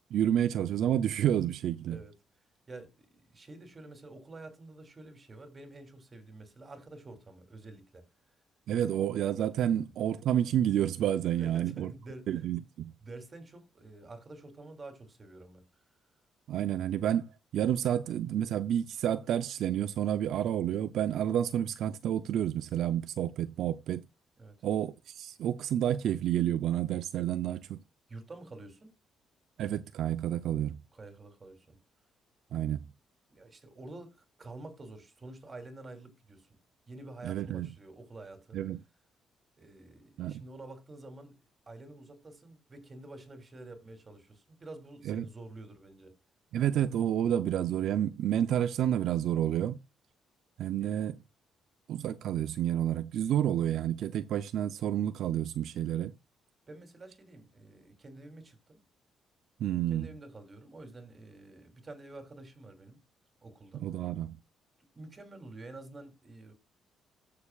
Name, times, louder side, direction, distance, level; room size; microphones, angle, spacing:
voice 1, 0.1-2.0 8.7-11.9 12.3-12.9 16.5-17.3 17.5-24.0 24.6-27.8 29.6-30.8 32.5-32.8 37.2-37.7 38.5-38.8 40.2-40.4 45.1-45.3 46.5-49.8 50.6-51.2 51.9-56.1 59.6-60.1 63.8-64.4, right 10 dB, 75° right, 0.5 m, -30 dB
voice 2, 2.7-8.1 9.7-9.8 11.3-12.4 13.0-15.6 24.4-24.6 28.1-28.9 30.9-31.8 33.3-36.6 36.9-38.6 39.6-41.4 41.7-46.2 50.8-50.9 56.7-58.8 59.9-63.0 63.4-63.9 64.9-66.5, right 2 dB, 30° right, 3.0 m, -48 dB
15.0 x 6.8 x 2.4 m
cardioid pair, 90°, 0 cm